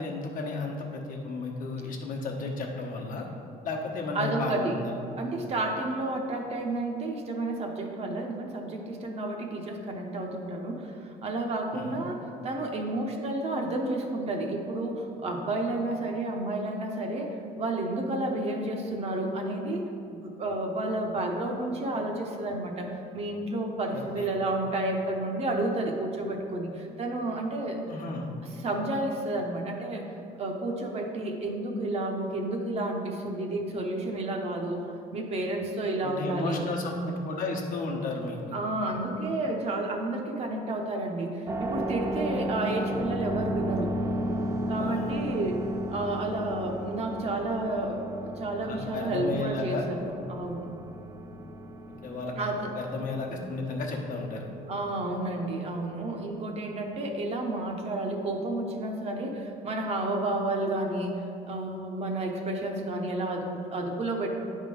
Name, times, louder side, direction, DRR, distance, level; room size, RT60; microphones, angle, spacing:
voice 1, 0.0-3.2 3.6-4.9 11.7-12.0 23.9-24.3 27.8-28.3 36.0-38.4 42.3-42.4 44.8-45.1 48.6-49.8 51.9-52.3 52.7-54.5, left 3 dB, 55° left, 0 dB, 1.1 m, -33 dB
voice 2, 4.1-4.8 5.2-19.8 20.4-27.8 28.6-30.0 30.4-34.8 35.1-37.2 38.5-43.9 44.7-45.6 45.9-48.1 48.4-50.0 50.3-50.7 52.4-52.7 54.7-61.2 61.5-64.3, right 2 dB, 40° right, 2 dB, 0.9 m, -31 dB
sound 1, 41.5-56.4, equal, 20° right, 0.5 m, -35 dB
9.4 x 3.7 x 5.2 m, 2.6 s
cardioid pair, 130°, 16 cm